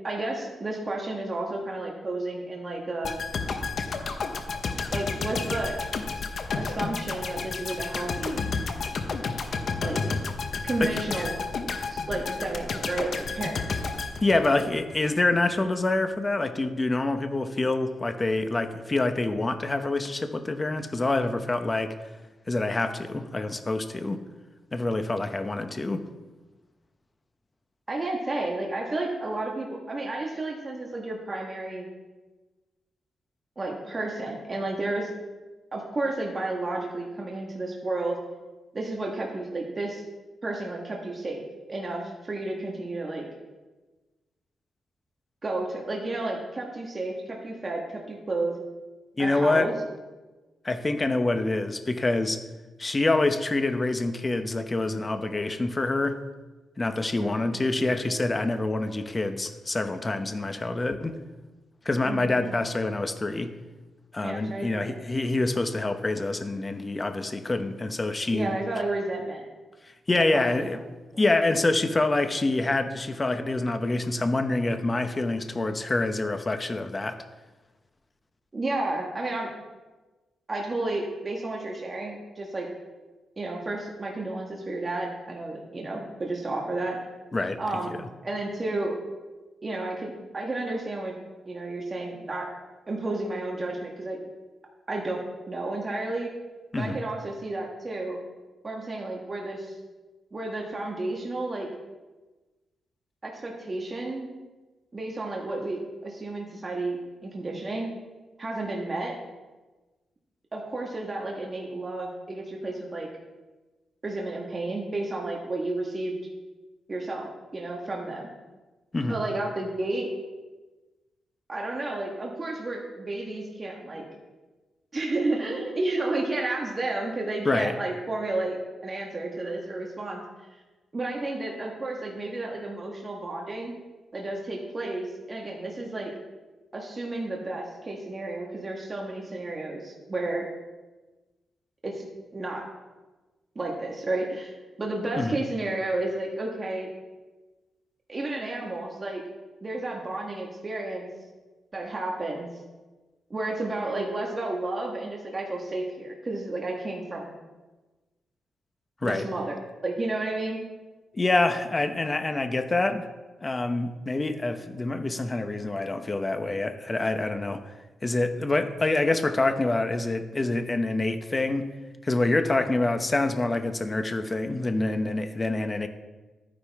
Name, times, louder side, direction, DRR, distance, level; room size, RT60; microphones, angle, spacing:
voice 1, 0.0-3.2 4.9-5.8 6.5-8.5 9.8-10.0 10.6-11.4 11.9-13.6 14.3-14.5 27.9-31.9 33.6-35.1 35.7-38.2 38.7-40.0 40.4-41.4 41.7-43.3 45.4-48.5 49.2-49.7 57.2-57.5 62.0-62.5 64.2-64.9 68.3-69.4 70.3-70.7 78.5-79.5 80.5-82.7 83.4-87.0 87.6-87.9 88.2-89.0 89.6-91.1 91.4-92.5 92.9-94.2 94.9-96.3 96.8-98.2 98.6-99.7 100.3-101.7 103.2-104.3 104.9-107.9 108.4-109.2 110.5-113.1 114.0-116.2 116.9-118.3 119.1-120.1 121.5-124.0 124.9-130.2 130.9-133.7 134.1-136.1 136.7-140.5 141.8-142.0 142.3-142.6 143.5-146.9 148.1-149.2 149.6-151.1 151.7-152.5 153.3-157.3 159.0-159.6 159.8-160.6, right 2 dB, 30° right, -1 dB, 1.5 m, -32 dB
sound 1, 3.0-15.0 15.4-15.5, left 4 dB, 60° left, 1.0 m, -31 dB
voice 2, 10.8-11.3 14.2-21.9 22.5-24.3 24.7-26.1 49.2-49.8 50.6-52.4 52.8-56.2 56.8-61.2 61.8-63.5 64.1-68.6 70.1-70.8 71.2-77.2 87.3-87.6 96.7-97.0 118.9-119.1 127.4-127.7 145.2-145.3 159.0-159.2 161.1-163.1 163.4-167.7 168.0-171.6 172.0-175.9, left 2 dB, 25° left, 8 dB, 0.8 m, -26 dB
12.0 x 9.9 x 3.5 m, 1.2 s
cardioid pair, 115°, 0 cm